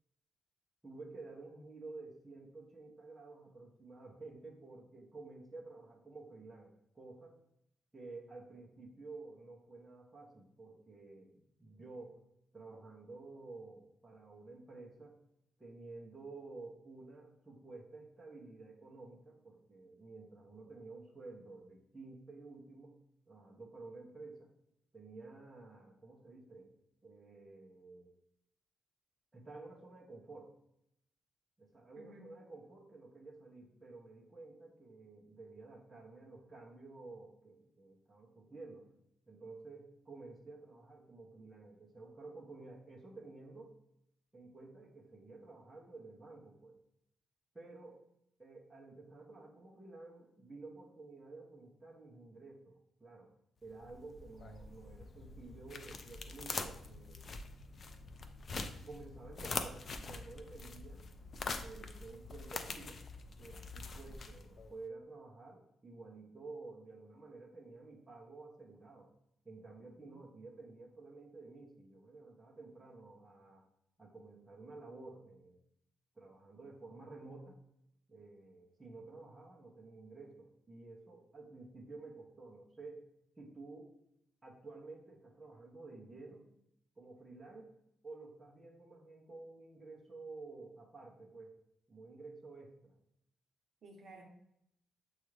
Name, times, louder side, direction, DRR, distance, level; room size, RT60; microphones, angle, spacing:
voice 1, 0.8-7.3 7.9-12.2 12.5-15.2 15.6-23.0 23.3-24.5 24.9-26.7 27.0-28.1 29.3-30.5 31.6-38.8 39.3-43.7 44.3-46.7 47.5-48.0 48.4-53.3 53.6-57.2 58.8-61.0 61.5-63.0 63.4-69.1 69.4-73.6 74.0-75.6 76.2-77.6 78.1-83.1 83.4-83.9 84.4-86.4 87.0-87.7 88.0-91.6 91.9-92.9, right 3 dB, 10° right, -5 dB, 0.7 m, -52 dB
voice 2, 32.0-32.3 70.1-70.2 93.8-94.2, right 2 dB, 40° right, 0 dB, 0.9 m, -55 dB
sound 1, 53.7-64.7, left 4 dB, 35° left, 0.3 m, -44 dB
6.7 x 2.4 x 3.1 m, 0.78 s
cardioid pair, 165°, 0 cm